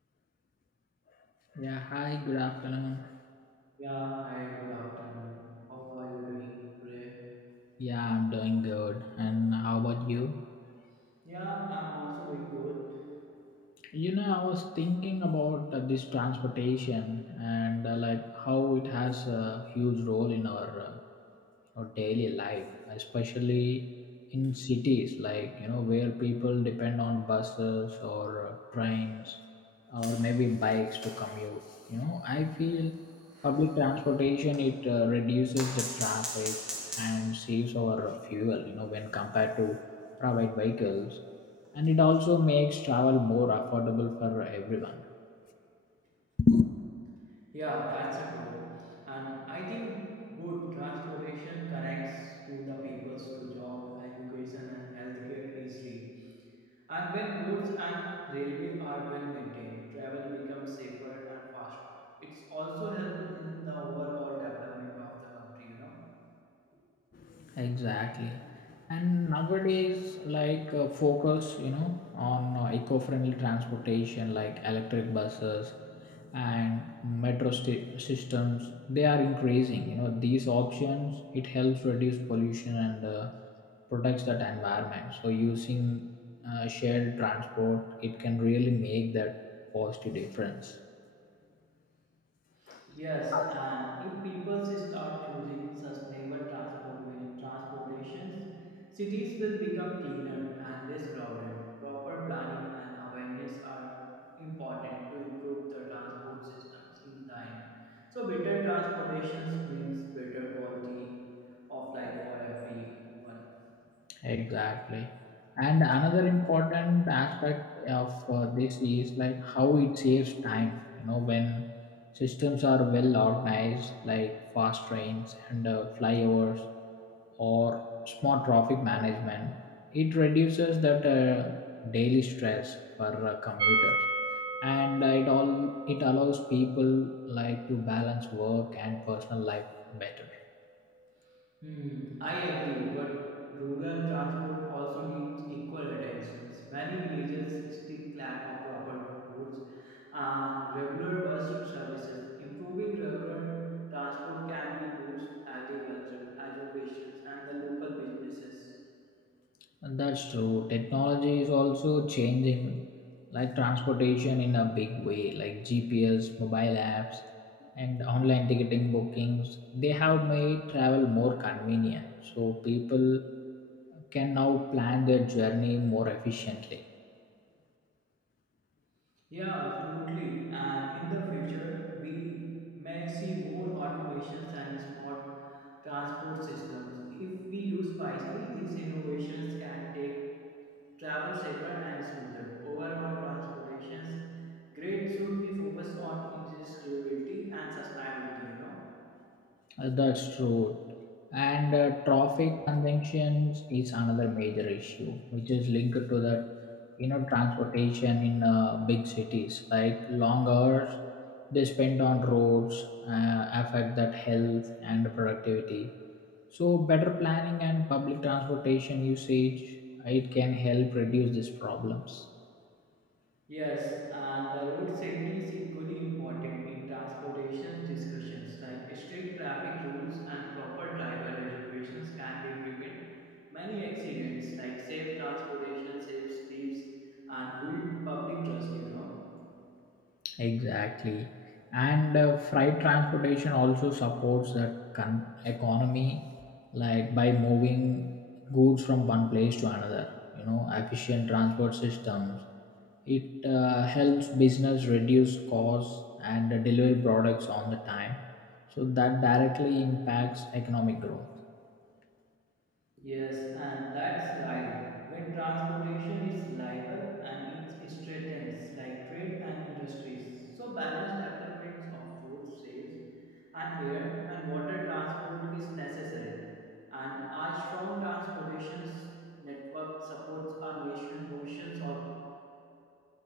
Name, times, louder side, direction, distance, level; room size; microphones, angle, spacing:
voice 1, 1.6-3.1 7.8-10.4 13.9-21.0 21.8-23.8 24.3-29.4 29.9-31.6 31.9-33.0 33.4-36.6 36.9-39.8 40.2-41.2 41.7-45.0 46.4-46.7 67.3-68.6 68.9-83.3 83.9-86.1 86.4-89.4 89.7-90.8 92.7-92.8 93.3-93.5 114.2-115.1 115.6-121.6 122.2-126.6 127.4-129.5 129.9-134.0 134.6-139.7 139.9-140.4 159.8-162.8 163.3-167.2 167.8-173.3 173.9-176.8 199.8-200.9 201.3-206.5 207.0-211.0 211.5-215.9 216.5-222.3 240.2-241.3 241.7-246.2 246.7-248.1 248.5-252.4 253.1-258.2 258.8-261.3, left 4 dB, 45° left, 0.3 m, -29 dB
voice 2, 3.8-7.3 11.2-13.2 24.4-24.5 33.3-33.5 47.5-56.1 56.9-61.9 62.2-66.1 92.9-98.7 98.9-104.0 104.4-111.2 111.7-113.5 141.6-158.7 179.3-190.3 191.0-198.8 223.5-233.1 233.5-236.8 237.3-239.3 263.0-273.1 273.5-276.5 276.9-282.0, right 2 dB, 40° right, 2.5 m, -37 dB
sound 1, 30.0-34.8 35.5-37.4 37.8-37.9 38.2-38.3 38.6-38.7 39.3-42.4 42.8-43.1 44.3-44.4, equal, 5° right, 2.1 m, -43 dB
Steel Bell, 133.6-139.4 139.6-139.7 140.0-140.1, right 3 dB, 25° right, 0.5 m, -33 dB
11.5 x 6.1 x 8.7 m
head